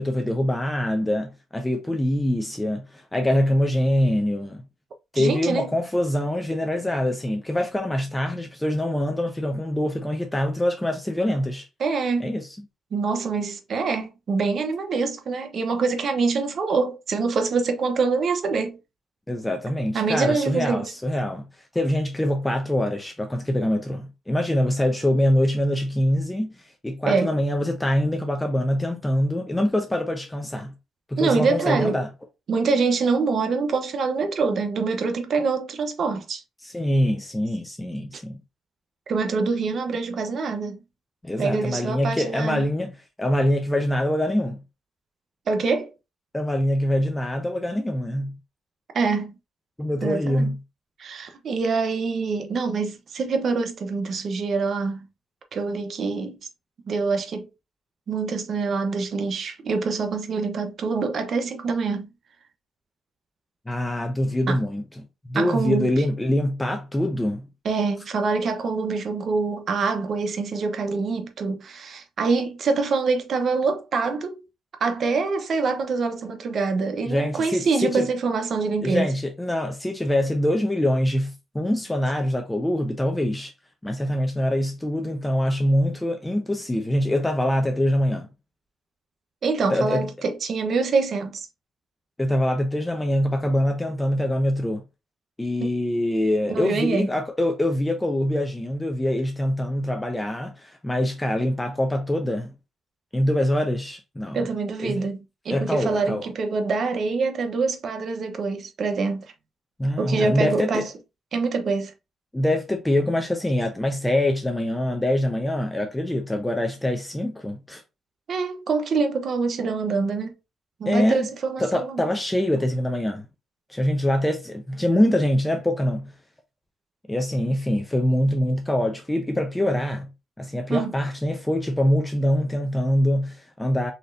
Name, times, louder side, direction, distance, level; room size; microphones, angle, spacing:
voice 1, 0.0-4.6 5.1-11.6 12.2-12.5 19.3-21.5 21.7-26.5 26.8-30.7 31.1-32.1 36.6-38.4 41.2-42.9 43.2-44.6 46.3-48.4 49.8-50.6 63.7-67.5 77.1-78.1 78.8-83.5 83.8-88.3 89.7-90.1 92.2-94.8 95.4-102.5 103.1-104.4 104.8-105.1 105.5-106.3 109.8-110.8 112.3-117.8 120.9-121.3 121.6-123.3 123.7-126.1 127.1-130.1 130.4-133.9, left 1 dB, 10° left, 0.8 m, -24 dB
voice 2, 5.1-5.7 11.8-12.4 12.9-18.8 19.9-20.9 27.1-27.3 31.2-32.0 32.5-36.4 39.1-40.8 41.4-42.7 45.5-45.9 48.9-49.3 50.0-50.5 51.0-55.1 55.5-56.4 56.9-57.5 58.1-62.1 64.5-64.6 65.3-66.0 67.6-74.4 74.8-79.1 89.4-91.5 95.6-95.7 96.5-97.1 104.3-105.2 105.4-109.2 110.0-110.9 111.3-111.9 118.3-120.3 120.8-122.0 130.7-130.9, right 4 dB, 60° right, 0.9 m, -25 dB
4.3 x 3.1 x 2.6 m
cardioid pair, 80°, 0 cm